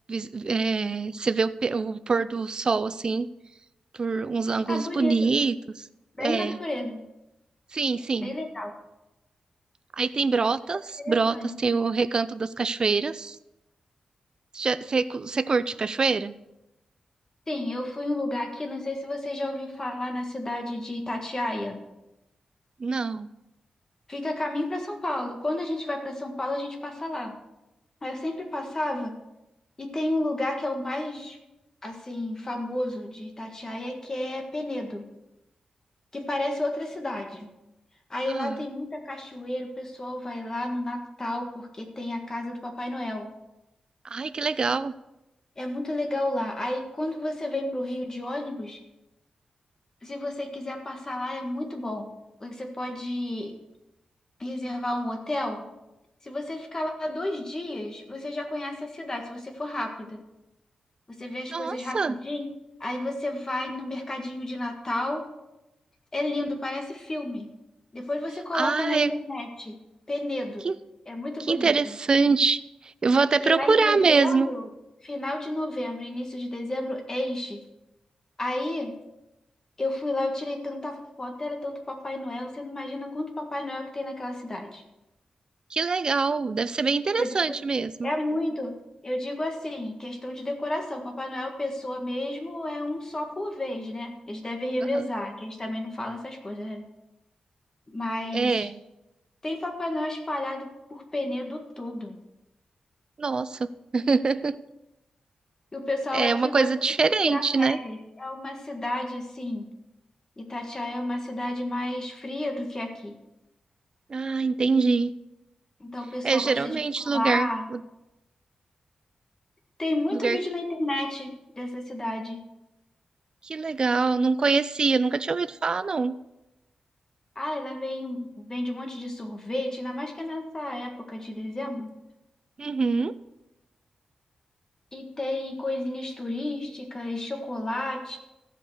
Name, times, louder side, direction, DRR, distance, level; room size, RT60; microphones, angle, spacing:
voice 1, 0.1-3.3 3.9-5.9 6.2-6.6 7.7-8.4 10.0-13.4 14.5-16.3 22.8-23.3 38.3-38.6 44.0-44.9 61.5-62.2 68.5-69.1 70.6-70.7 71.5-74.5 85.7-88.1 94.8-95.1 98.3-98.8 103.2-104.6 106.1-107.8 114.1-115.1 116.2-117.8 120.1-120.4 123.4-126.2 132.6-133.2, right 4 dB, 40° right, 13 dB, 0.5 m, -25 dB
voice 2, 4.7-5.4 6.2-7.0 8.2-8.7 11.0-11.5 17.5-21.8 24.1-27.4 28.0-29.1 29.8-31.4 31.8-35.0 36.1-37.5 38.1-43.3 45.6-48.8 50.0-52.1 52.4-53.5 54.4-55.6 56.2-60.2 61.1-62.5 62.8-65.3 66.1-67.5 67.9-69.8 70.1-70.7 71.1-71.7 73.4-74.7 75.0-77.6 78.4-79.0 79.8-84.8 87.2-87.6 88.0-88.8 89.0-96.8 97.9-98.7 99.4-102.2 105.7-106.7 107.2-109.7 110.4-113.1 115.8-117.7 119.8-122.4 127.3-131.9 134.9-138.2, left 1 dB, 25° left, 3 dB, 1.7 m, -31 dB
14.5 x 5.3 x 6.5 m, 0.95 s
wide cardioid pair, 105°, 2 cm